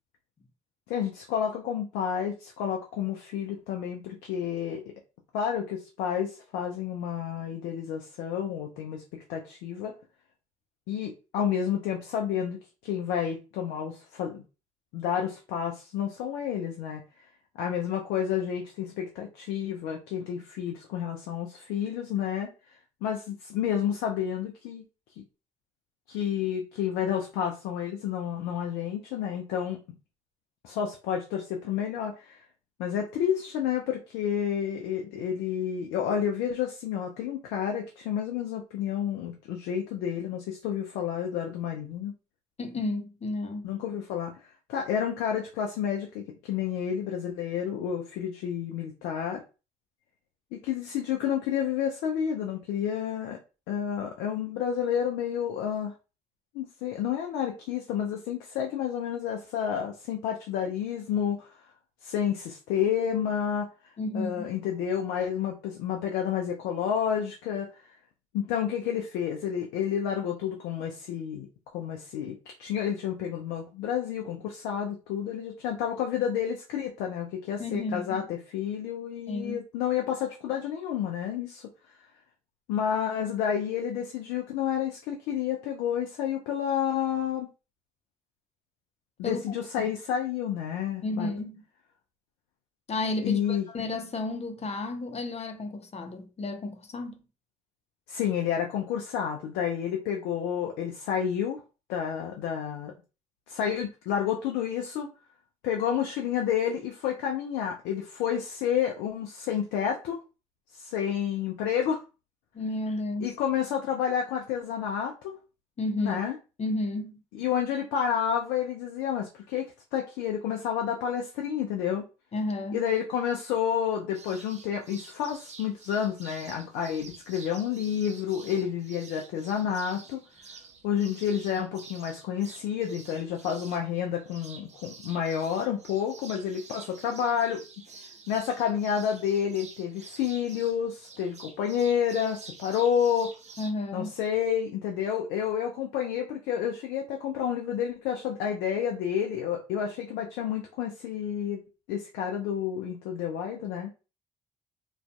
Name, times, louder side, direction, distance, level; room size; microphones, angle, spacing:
voice 1, 0.9-4.8 5.3-9.0 9.3-9.9 10.9-14.4 14.9-17.0 17.6-22.5 23.0-24.8 25.2-25.3 26.1-29.8 30.6-32.4 32.8-42.1 43.6-49.4 50.5-53.4 53.7-55.9 56.5-61.6 62.0-67.7 68.3-71.5 71.7-81.6 82.7-87.5 89.2-91.3 93.2-93.6 98.1-101.6 101.9-102.9 103.5-105.1 105.6-110.2 110.7-112.0 113.2-115.3 116.0-116.3 117.3-122.0 122.7-130.2 130.8-137.6 138.3-143.3 143.9-151.6 151.9-153.9, left 8 dB, 75° left, 0.4 m, -30 dB
voice 2, 42.6-43.7 64.0-64.5 77.6-78.2 79.3-79.6 89.2-89.9 91.0-91.6 92.9-97.2 112.5-113.3 115.8-116.2 116.6-117.2 122.3-122.8 143.6-144.1, left 2 dB, 35° left, 0.7 m, -32 dB
sound 1, 124.1-143.7, right 4 dB, 40° right, 0.5 m, -49 dB
2.5 x 2.3 x 2.2 m
hypercardioid pair, 45°, 18 cm